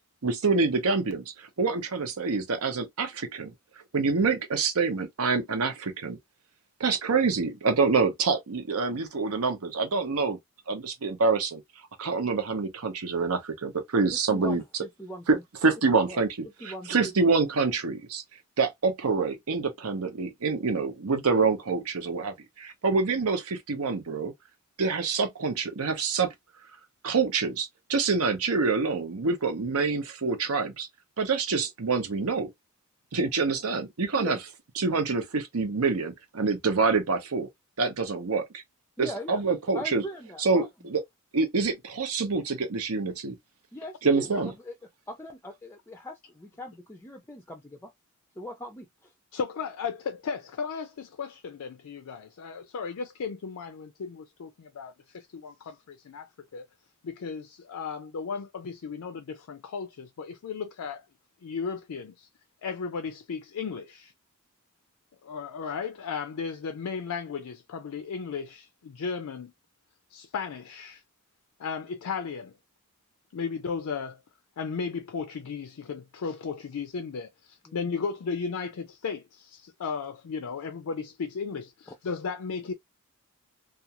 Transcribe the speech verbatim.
We still need the Gambians. But what I'm trying to say is that as an African, when you make a statement, I'm an African, that's crazy. I don't know. Ta you, um, you've got all the numbers. I don't know. Um, this is a bit embarrassing. I can't remember how many countries are in Africa, but please, somebody... fifty-one. fifty-one, yeah, thank you. fifty-one, fifty-one countries that operate independently, in you know, with their own cultures or what have you. But within those fifty-one, bro, they have subculture. They have subcultures. Just in Nigeria alone, we've got main four tribes. But that's just the ones we know. Do you understand? You can't have two hundred fifty million and it divided by four. That doesn't work. There's yeah, yeah. other cultures. So, is it possible to get this unity? Yes. Do you understand? I can, it has to. We can, because Europeans come together. So why can't we? So can I, uh, Tess, can I ask this question then to you guys? Uh, sorry, it just came to mind when Tim was talking about the fifty-one countries in Africa, because um, the one, obviously we know the different cultures, but if we look at Europeans, everybody speaks English. All right, um, there's the main languages, probably English, German, Spanish, um, Italian. Maybe those are, and maybe Portuguese. You can throw Portuguese in there. Then you go to the United States. Uh, you know, everybody speaks English. Does that make it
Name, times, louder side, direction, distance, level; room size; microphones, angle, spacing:
voice 1, 0.2-3.5 3.9-6.2 6.8-10.4 10.7-11.6 12.0-14.6 15.3-18.2 18.6-24.3 24.8-26.3 27.0-30.9 31.2-32.5 33.1-34.4 34.8-37.5 37.8-38.5 39.0-40.0 40.4-41.0 41.3-43.4 44.0-44.5, right 4 dB, 85° right, 0.8 m, -26 dB
voice 2, 14.1-15.4 16.1-16.2 16.6-17.1 34.2-34.4 39.0-39.4 39.7-40.7 43.7-44.3 44.6-44.7 45.1-47.9 48.4-48.9 77.7-77.8, left 1 dB, 10° left, 0.4 m, -40 dB
voice 3, 49.3-56.7 57.0-61.1 61.4-62.3 62.6-64.1 65.2-69.5 70.1-71.0 71.6-72.6 73.3-74.2 74.6-82.7, left 5 dB, 90° left, 0.4 m, -35 dB
2.5 x 2.3 x 2.8 m
head